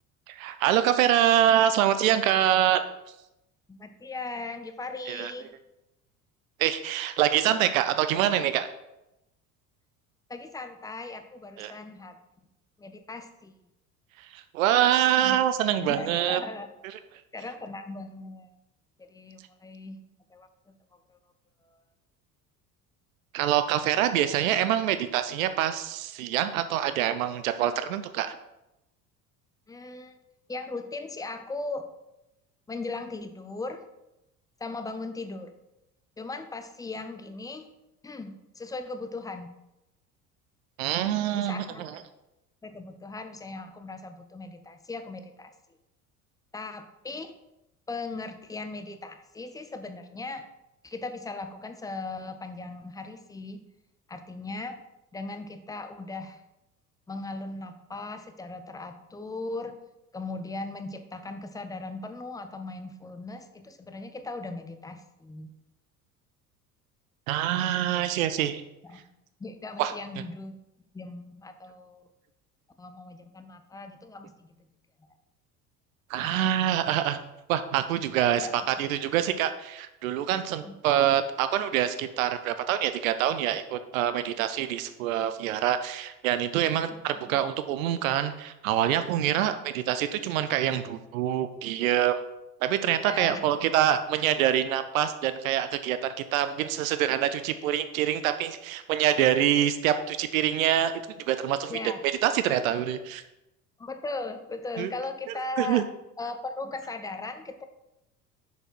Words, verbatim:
Halo Kak Vera, selamat siang Kak. Selamat siang, Givari. Ya. Eh, lagi santai Kak atau gimana nih Kak? Lagi santai, aku Ya. barusan habis meditasi. Wah, seneng banget. Sekarang tenang banget. Jadi mulai ada waktu untuk ngobrol-ngobrol. Kalau Kak Vera biasanya emang meditasinya pas siang atau ada emang jadwal tertentu Kak? Hmm, yang rutin sih aku menjelang tidur sama bangun tidur. Cuman pas siang gini sesuai kebutuhan. Di saat Hmm. sesuai kebutuhan, misalnya aku merasa butuh meditasi, aku meditasi. Tapi pengertian meditasi sih sebenarnya kita bisa lakukan sepanjang hari sih. Artinya dengan kita udah mengalun napas secara teratur, kemudian menciptakan kesadaran penuh atau mindfulness, itu sebenarnya kita udah meditasi. Ah, sih sih. Nah, nggak mesti Wah, yang duduk diam atau memejamkan mata gitu, nggak mesti gitu juga. Ah, ah, ah. Wah, aku juga sepakat itu juga sih Kak. Dulu kan sempet, aku kan udah sekitar berapa tahun ya, tiga tahun ya ikut eh, meditasi di sebuah vihara. Dan itu emang terbuka untuk umum kan. Awalnya aku ngira meditasi itu cuman kayak yang duduk, diem. Tapi ternyata kayak Ya, kalau kita menyadari napas dan kayak kegiatan kita mungkin sesederhana cuci piring, piring tapi menyadari setiap cuci piringnya itu juga termasuk ya. meditasi ternyata. Betul, betul. Kalau kita uh, penuh kesadaran, kita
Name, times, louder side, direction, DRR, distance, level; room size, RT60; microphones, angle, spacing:
voice 1, 0.3-2.8 5.1-5.3 6.6-8.7 11.6-11.7 14.3-16.4 23.3-28.3 40.8-41.9 67.3-68.6 69.8-69.9 76.1-77.2 77.5-92.2 92.6-100.9 101.3-101.9 102.2-103.2 104.8-104.9 105.6-105.8, right 11 dB, 65° right, 11 dB, 0.6 m, -25 dB
voice 2, 3.7-5.5 10.3-12.5 12.8-13.5 15.0-15.4 15.8-16.7 17.3-18.5 19.0-20.0 20.3-20.7 21.1-21.2 21.6-21.8 29.7-30.2 30.5-31.9 32.7-33.8 34.6-35.5 36.2-37.7 38.0-39.5 41.3-42.0 42.6-45.5 46.5-47.3 47.9-50.5 50.8-53.6 54.1-54.8 55.1-56.4 57.1-59.8 60.1-65.5 67.9-68.1 68.8-69.0 69.4-70.6 70.9-72.0 72.8-74.6 76.3-76.6 78.2-78.9 80.6-80.8 93.1-93.4 101.7-102.0 103.8-105.8 106.2-107.6, left 3 dB, 10° left, 8 dB, 0.5 m, -38 dB
6.3 x 5.1 x 4.4 m, 0.91 s
figure-of-eight pair, 65°, 44 cm